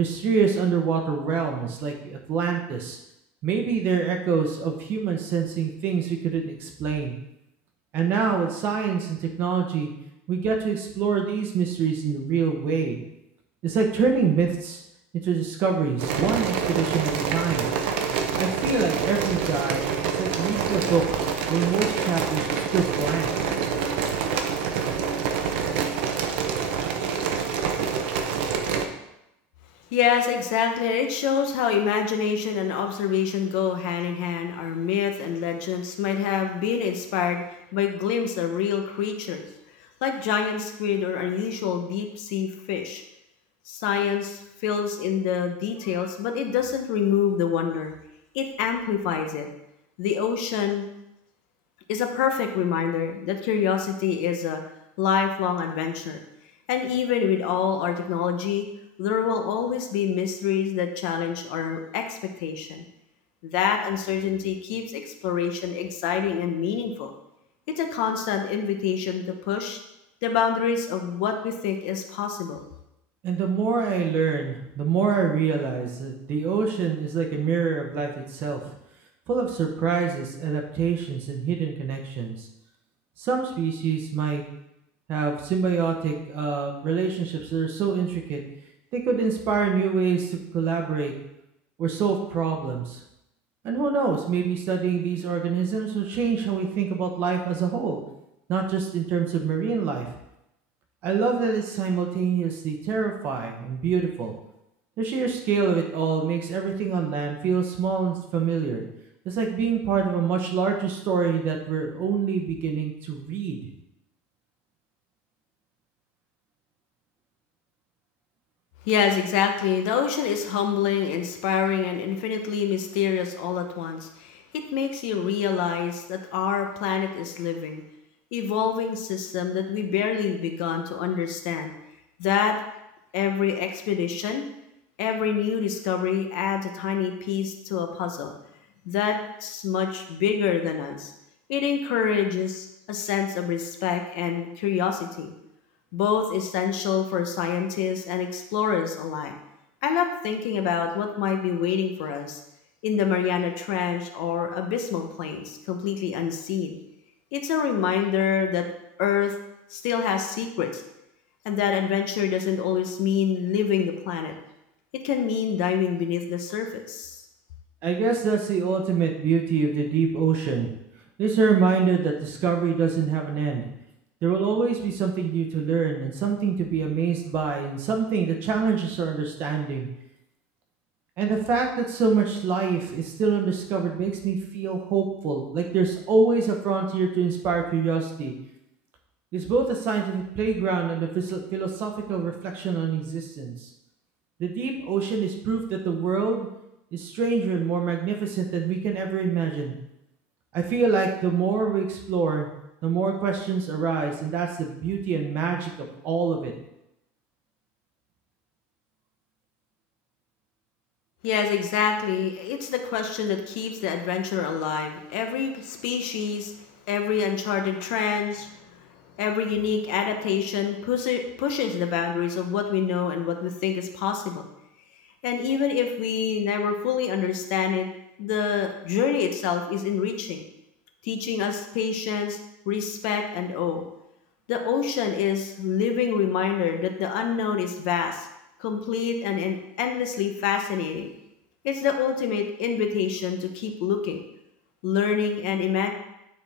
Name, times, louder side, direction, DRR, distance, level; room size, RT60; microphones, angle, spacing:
voice 1, 0.0-3.0 3.4-7.1 7.9-9.9 10.3-13.0 13.6-14.8 15.2-17.7 18.4-21.2 21.5-23.5 73.2-78.7 79.3-82.5 83.2-84.4 85.1-88.4 88.9-91.1 91.8-93.0 93.6-98.0 98.5-100.1 101.0-104.3 105.0-108.8 109.2-113.6 167.8-170.7 171.2-173.7 174.2-179.9 181.2-188.3 189.3-193.7 194.4-196.5 196.9-199.7 200.5-202.5 202.8-206.5, right 5 dB, 35° right, 4 dB, 0.9 m, -25 dB
sound 1, 16.0-28.9, right 6 dB, 90° right, 0.8 m, -27 dB
voice 2, 29.9-39.5 40.0-43.0 43.7-47.9 48.3-49.5 50.0-50.9 51.9-54.6 55.0-56.2 56.7-58.7 59.0-62.8 63.4-67.1 67.7-69.8 70.2-72.7 118.9-127.8 128.3-131.7 132.2-132.5 133.1-134.4 135.0-138.3 138.8-141.1 141.5-145.3 145.9-149.3 149.8-152.4 152.8-156.8 157.3-158.7 159.0-159.3 159.7-160.8 161.4-164.3 165.0-167.2 211.2-216.5 216.9-218.5 219.2-224.4 225.2-227.9 228.2-230.4 231.0-232.4 232.7-233.9 234.5-238.3 238.6-241.1 241.6-244.2 244.8-245.9, left 8 dB, 60° left, 5 dB, 0.8 m, -26 dB
9.5 x 4.2 x 3.4 m, 0.86 s
cardioid pair, 180°, 6 cm